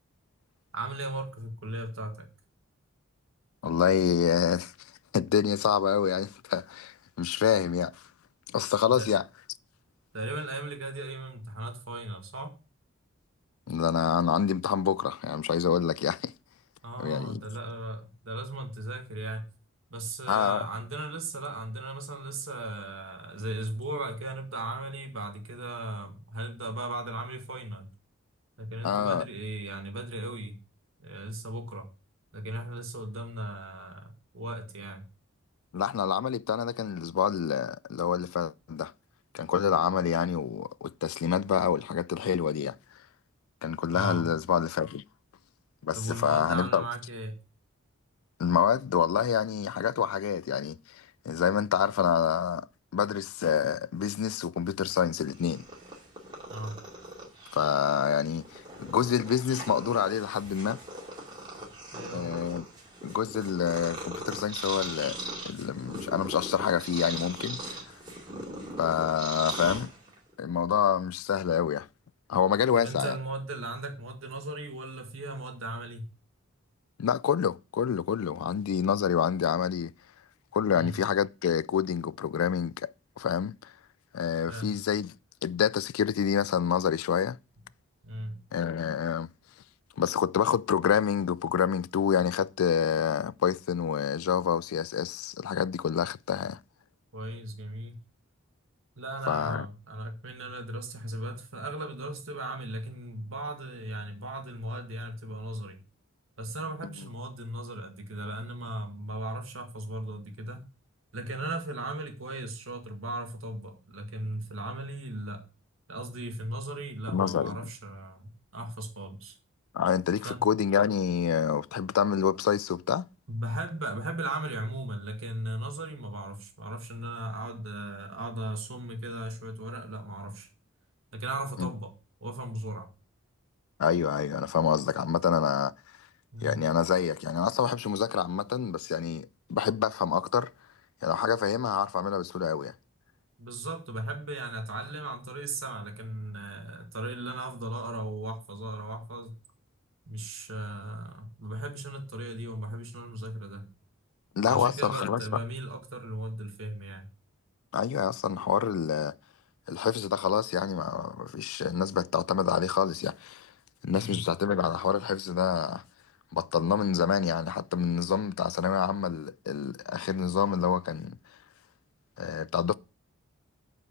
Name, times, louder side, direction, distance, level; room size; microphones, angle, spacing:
voice 1, 0.7-2.3 9.0-9.1 10.1-12.6 16.8-19.5 19.9-27.9 28.6-30.6 31.0-31.9 32.3-35.1 43.9-44.3 46.0-47.4 56.5-56.8 61.9-62.3 72.8-76.1 80.7-81.0 84.5-84.7 88.0-88.4 97.1-98.0 99.0-105.8 106.4-110.7 111.1-115.5 115.9-119.3 120.2-120.4 123.3-130.5 131.1-131.9 132.2-132.9 136.3-136.6 143.4-149.4 150.1-153.7 154.5-157.1 163.9-164.2, right 1 dB, 70° right, 1.8 m, -37 dB
voice 2, 3.6-4.7 5.1-7.9 8.5-9.2 13.7-16.3 17.0-17.4 20.3-20.7 28.8-29.2 35.7-38.9 39.3-42.8 43.6-45.0 45.8-46.8 48.4-50.8 51.3-52.6 52.9-55.6 57.5-58.4 58.8-60.8 62.1-62.7 63.0-65.2 65.4-67.6 68.8-69.9 70.4-71.9 72.3-73.1 77.0-79.9 80.5-82.9 83.2-83.5 84.1-85.1 85.4-87.4 88.5-89.3 90.0-96.6 99.3-99.7 106.8-106.9 117.1-117.6 119.7-123.1 131.6-131.7 133.8-135.7 136.4-140.5 141.0-142.7 154.4-155.2 157.7-159.1 159.7-163.5 163.8-165.8 166.3-171.2 172.2-172.7, left 8 dB, 80° left, 0.3 m, -27 dB
Purr, 55.2-70.3, right 1 dB, 20° right, 2.5 m, -40 dB
8.4 x 4.7 x 6.9 m
head